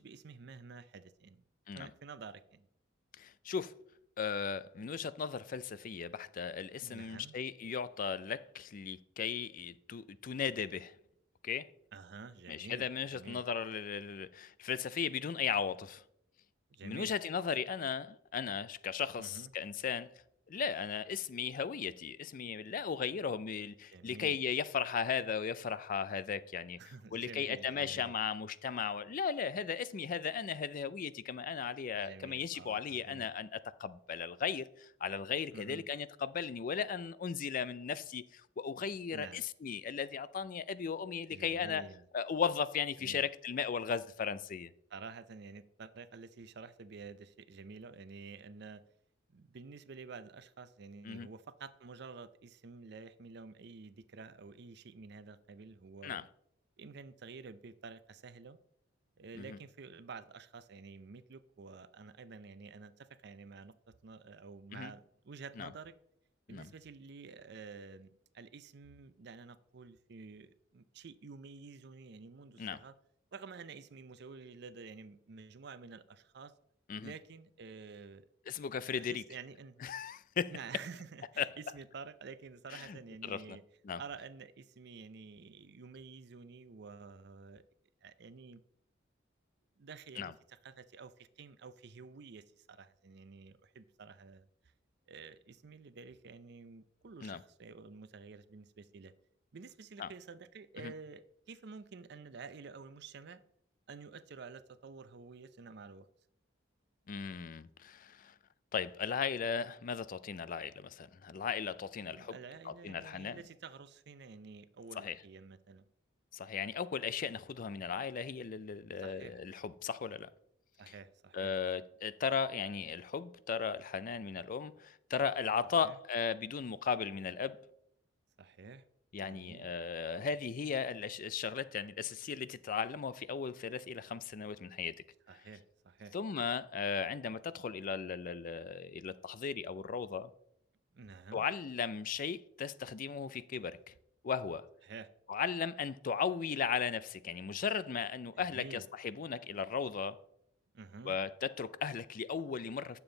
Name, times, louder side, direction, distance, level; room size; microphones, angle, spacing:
voice 1, 0.0-1.5 1.7-2.7 6.8-7.4 11.9-12.9 13.1-13.4 16.7-17.1 19.2-19.5 23.9-24.4 26.8-28.2 32.0-33.3 35.5-35.8 39.1-39.4 41.3-42.0 43.0-43.3 44.9-48.8 49.3-56.3 56.8-58.6 59.2-66.0 66.5-73.0 73.3-76.5 77.0-78.3 78.9-79.8 80.5-83.6 84.0-87.6 88.0-88.6 89.8-94.4 95.1-99.1 99.5-103.4 103.9-106.1 112.0-115.9 119.0-119.4 120.8-121.5 125.8-126.0 128.4-128.8 129.2-129.7 135.3-136.1 140.9-141.5 144.8-145.1 148.3-148.9 150.7-151.2, right 4 dB, 60° right, 0.5 m, -50 dB
voice 2, 3.2-3.8 4.2-11.0 11.4-11.7 12.5-16.0 16.8-20.1 20.5-26.8 27.1-41.8 42.1-44.7 51.0-51.3 56.0-56.2 59.4-59.6 64.7-64.9 65.6-65.7 66.5-66.7 72.6-72.8 76.9-77.1 78.5-79.2 79.8-80.5 81.4-81.5 82.7-83.6 83.8-84.0 90.2-90.3 97.2-97.4 100.0-100.1 100.8-100.9 107.1-108.3 108.7-112.4 112.6-113.4 115.0-115.1 116.3-120.3 121.3-127.6 129.1-134.9 136.1-140.3 141.3-143.9 144.2-144.7 145.3-150.2 151.0-153.0, left 6 dB, 45° left, 0.4 m, -36 dB
8.9 x 7.0 x 3.9 m
head